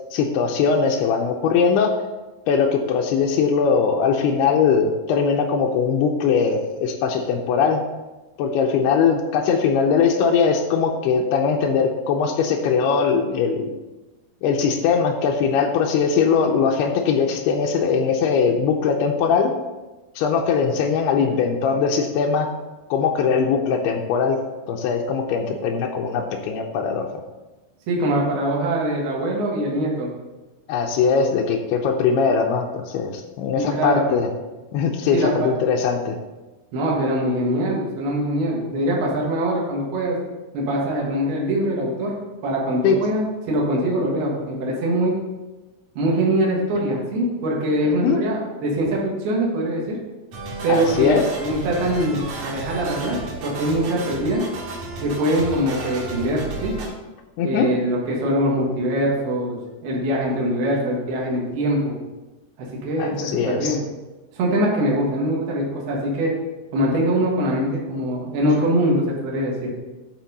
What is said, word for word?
situaciones que van ocurriendo, pero que por así decirlo, al final termina como con un bucle espaciotemporal, porque al final, casi al final de la historia es como que dan a entender cómo es que se creó el, el, el sistema, que al final, por así decirlo, la gente que ya existía en ese, en ese bucle temporal son los que le enseñan al inventor del sistema cómo crear el bucle temporal. Entonces es como que termina como una pequeña paradoja. Sí, como la paradoja del abuelo y el nieto. Así es, de que, que fue primero, ¿no? Entonces, en esa claro. parte, sí, eso fue muy interesante. No, suena muy genial, suena muy genial. Debería pasarme ahora cuando puedas. Me pasa el nombre del libro, el autor, para cuando sí. pueda, si lo consigo lo leo. Me parece muy, muy genial la historia, ¿sí? Porque es una historia de ciencia ficción, se podría decir. Pero así es. No está tan alejada la verdad, porque hay muchas teorías que pueden como que entender, ¿sí? Uh-huh. eh, lo que son los multiversos, el viaje entre universos, el viaje en el tiempo. Así que así es. Bien. Son temas que me gustan, me gustan las cosas, así que lo mantenga uno con la mente como en otro mundo, se podría decir.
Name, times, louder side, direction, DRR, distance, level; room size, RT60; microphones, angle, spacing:
voice 1, 0.1-1.9 2.5-7.8 8.4-13.7 14.4-19.5 20.2-22.5 22.9-24.4 24.7-27.1 30.7-34.3 34.7-36.2 42.8-43.0 47.9-48.2 50.7-51.2 57.4-57.7 63.0-63.8, left 6 dB, 85° left, 2 dB, 2.6 m, -20 dB
voice 2, 27.9-30.1 33.6-34.2 35.1-35.5 36.7-40.2 40.5-42.1 42.4-45.1 46.0-50.0 50.6-53.2 53.4-54.4 55.0-56.7 57.4-61.9 62.6-63.8 64.3-66.3 66.7-69.7, right 1 dB, 75° right, -3 dB, 3.4 m, -23 dB
sound 1, 50.3-56.9, right 2 dB, 55° right, 2.5 m, -33 dB
11.5 x 4.5 x 4.0 m, 1.1 s
omnidirectional pair, 4.7 m